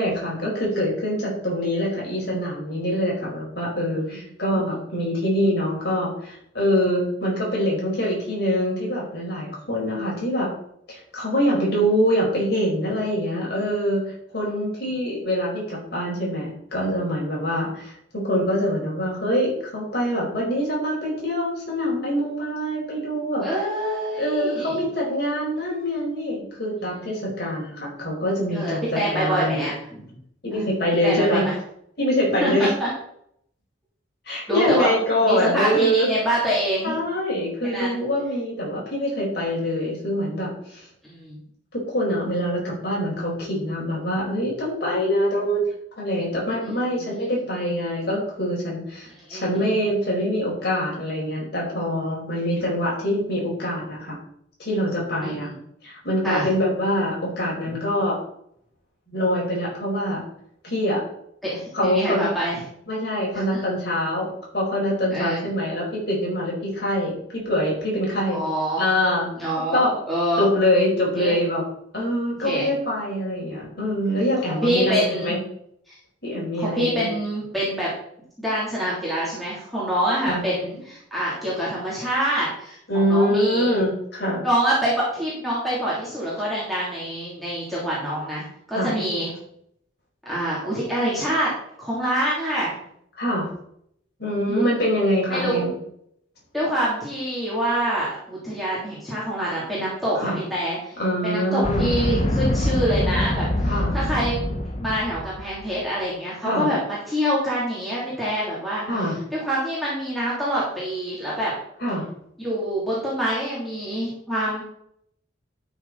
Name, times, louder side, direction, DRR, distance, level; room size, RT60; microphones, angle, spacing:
voice 1, 0.0-10.5 10.9-23.5 24.2-29.7 30.4-31.5 32.0-32.7 34.3-36.1 36.8-40.9 41.7-45.7 46.0-54.2 54.6-55.5 55.8-58.2 59.1-60.2 60.6-61.0 61.7-62.2 62.9-64.3 64.5-68.4 68.8-69.3 69.7-69.9 70.4-71.6 71.9-75.4 76.2-77.1 80.3-80.4 82.9-84.4 88.7-88.9 93.2-93.5 94.2-95.7 100.2-100.4 101.0-101.9 103.6-104.0 106.4-106.7 108.9-109.2 111.8-112.0, equal, 55° left, -3 dB, 4.8 m, -24 dB
voice 2, 23.4-24.8 26.8-27.0 28.5-30.0 30.5-30.6 31.0-31.5 32.4-32.9 34.5-34.9 35.2-36.9 37.6-38.0 41.0-41.4 46.6-47.4 49.1-49.8 55.2-55.6 56.2-56.5 57.7-57.8 61.4-62.6 65.1-65.4 68.3-68.8 69.4-70.5 71.1-71.4 72.4-72.6 74.4-75.3 75.9-76.0 76.6-77.9 78.4-83.7 84.4-89.3 90.2-91.5 91.8-92.7 94.5-94.8 95.3-95.6 96.5-100.9 101.2-104.4 104.8-108.8 109.3-111.5 112.4-114.6, right 1 dB, ahead, -8 dB, 3.0 m, -26 dB
sound 1, 101.6-105.5, left 1 dB, 35° left, 1.0 m, -24 dB
12.0 x 6.4 x 4.1 m, 0.70 s
head